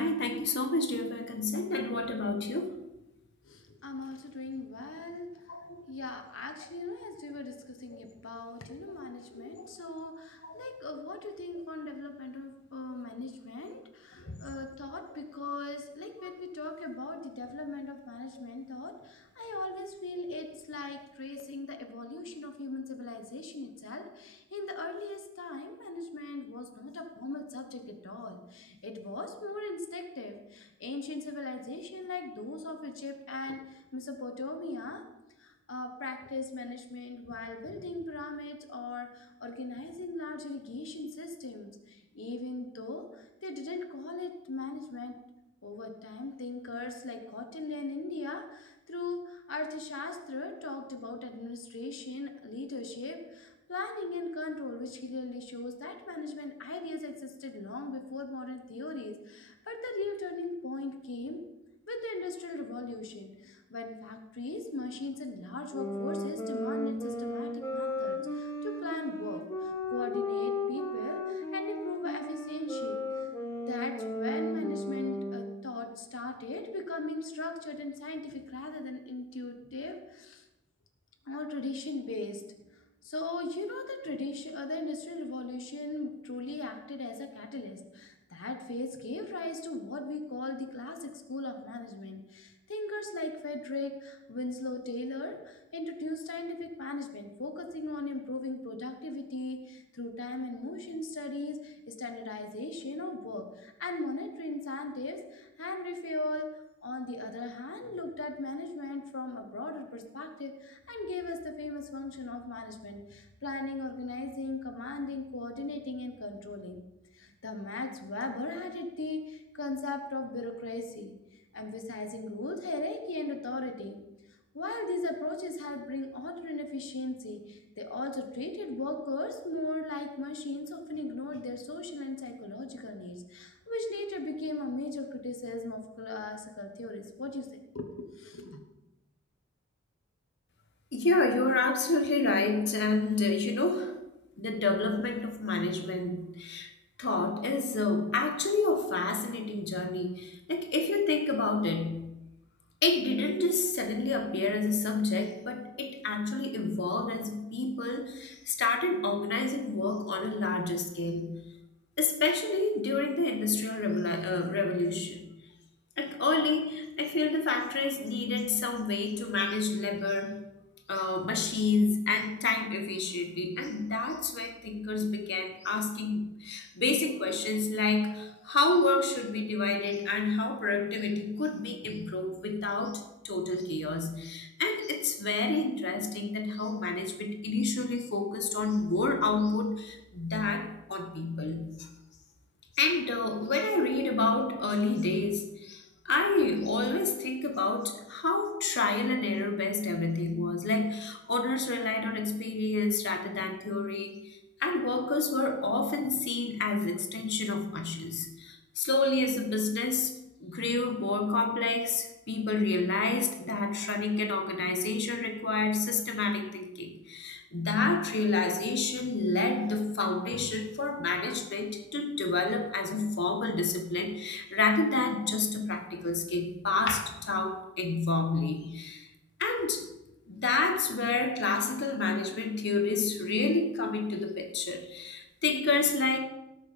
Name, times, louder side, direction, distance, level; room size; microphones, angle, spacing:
voice 1, 0.0-2.8 5.5-5.8 7.9-8.0 9.3-9.7 10.4-10.7 14.2-14.4 140.9-144.0 144.4-146.7 147.0-152.2 152.8-161.4 162.0-165.4 166.0-170.4 170.9-191.9 192.8-229.1 229.4-229.9 230.3-236.2, left 3 dB, 60° left, 1.3 m, -29 dB
voice 2, 3.4-5.3 5.9-35.0 35.4-45.1 45.6-61.4 61.9-73.3 73.7-80.4 81.3-82.4 82.7-106.5 106.8-116.8 117.2-121.1 121.5-124.0 124.5-137.5 137.7-137.9 138.2-138.6, left 2 dB, 85° left, 1.3 m, -38 dB
sound 1, 65.7-75.7, left 2 dB, 15° left, 1.8 m, -35 dB
18.5 x 6.4 x 5.1 m
head